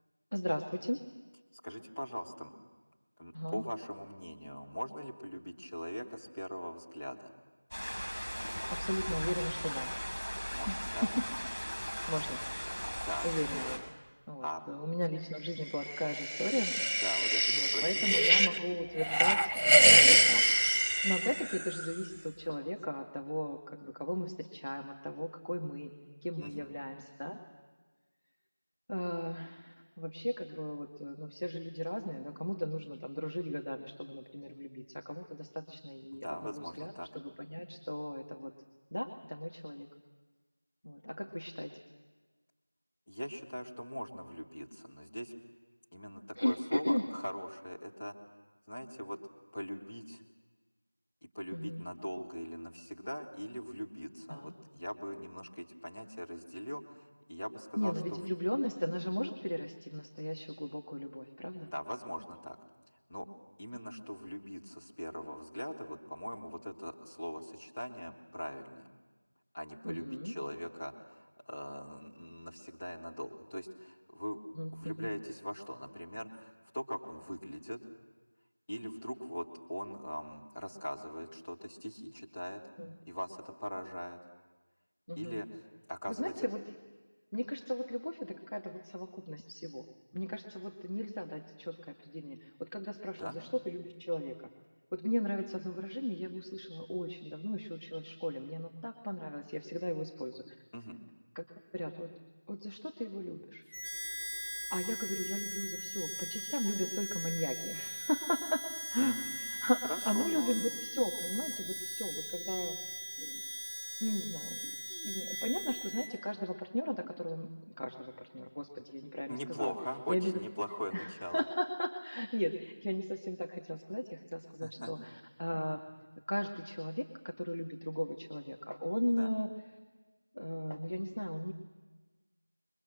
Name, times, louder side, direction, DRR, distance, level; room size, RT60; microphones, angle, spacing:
voice 1, 0.3-1.0 3.3-3.6 8.7-9.9 10.7-11.2 12.1-12.4 13.2-13.8 14.3-16.7 17.5-20.5 21.0-25.9 26.2-27.4 28.9-38.5 38.9-39.9 40.8-41.8 46.4-47.1 51.5-51.8 54.3-54.5 57.8-61.7 69.8-70.3 74.5-75.1 82.8-83.0 85.1-85.4 86.1-86.8 87.3-89.9 90.1-94.4 94.9-100.6 101.4-101.5 101.7-102.2 102.5-103.6 104.7-108.6 108.9-112.9 113.2-113.4 114.0-119.7 120.1-120.4 120.9-125.8 126.3-129.5 130.3-131.5, equal, 55° left, 3 dB, 2.0 m, -37 dB
voice 2, 1.6-2.5 3.2-7.3 10.5-11.1 13.0-13.3 14.4-14.6 17.0-17.8 18.3-18.4 26.4-26.7 36.1-37.1 43.1-45.3 45.9-48.1 48.7-49.2 49.5-50.2 51.3-58.2 61.7-62.6 63.1-63.3 63.6-68.9 69.5-74.4 74.7-77.8 78.7-82.6 83.1-84.2 85.2-85.5 85.9-86.3 93.2-93.4 100.7-101.0 109.0-109.4 109.9-110.6 119.3-121.4 124.6-124.9 129.1-129.3, equal, 10° left, -5 dB, 1.4 m, -41 dB
Spring Fed Creek Further Down, 7.7-13.8, equal, 85° left, 6.7 m, -38 dB
sound 1, 15.9-18.6 19.0-21.8, right 1 dB, 50° right, 1.4 m, -26 dB
Harmonica, 103.7-116.1, equal, 30° left, 4.3 m, -41 dB
28.0 x 23.0 x 7.7 m, 1.3 s
figure-of-eight pair, 180°, 0 cm